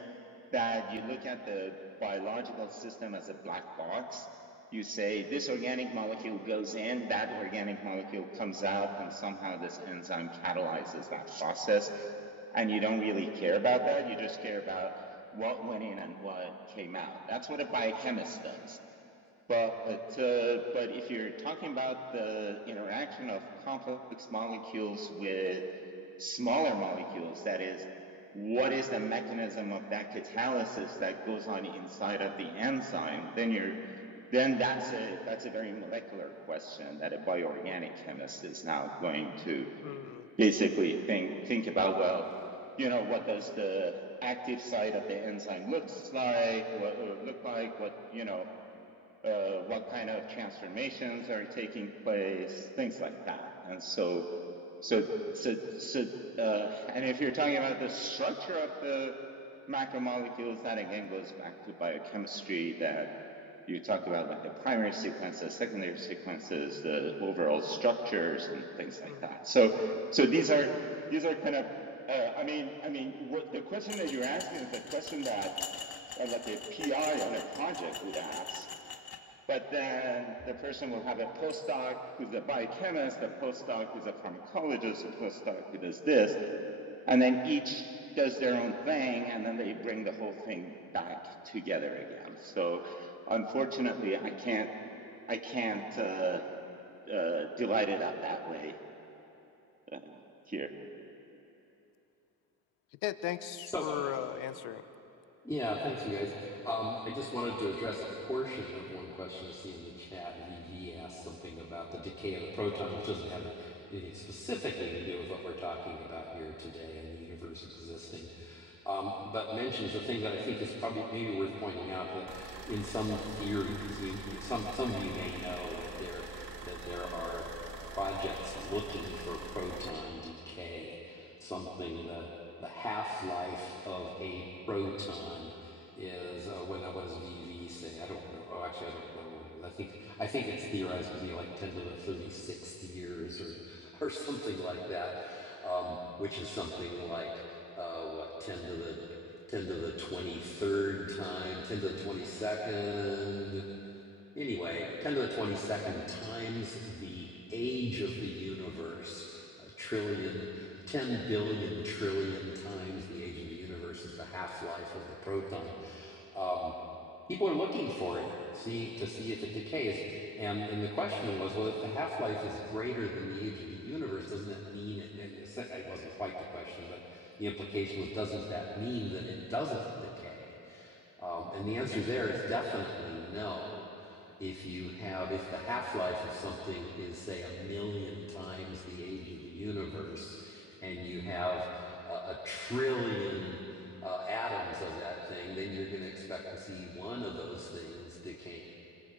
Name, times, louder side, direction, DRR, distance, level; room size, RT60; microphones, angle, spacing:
voice 1, 0.5-1.7 2.0-4.3 4.7-12.1 12.5-14.9 15.3-18.8 19.5-25.6 26.2-27.8 28.3-33.8 34.3-39.7 40.4-42.3 42.8-43.9 44.2-48.5 49.2-54.3 54.8-55.1 55.3-56.1 56.4-59.1 59.7-63.1 63.7-70.7 71.1-71.7 72.1-75.5 76.2-78.7 79.5-86.5 87.1-94.7 95.3-96.5 97.1-98.7 99.9-100.1 100.5-100.7, right 2 dB, 20° right, 4 dB, 2.2 m, -33 dB
voice 2, 39.8-40.3 69.1-69.3 103.0-104.8, left 13 dB, 85° left, 13 dB, 0.9 m, -37 dB
sound 1, 73.9-79.2, left 7 dB, 60° left, 2.0 m, -44 dB
voice 3, 105.4-127.5 127.9-132.3 132.6-149.0 149.5-154.0 154.4-166.7 167.3-198.6, left 1 dB, 5° left, -5 dB, 3.7 m, -38 dB
sound 2, 122.3-129.9, right 4 dB, 65° right, 2.6 m, -45 dB
30.0 x 22.0 x 5.0 m, 3.0 s
supercardioid pair, 55°, 43 cm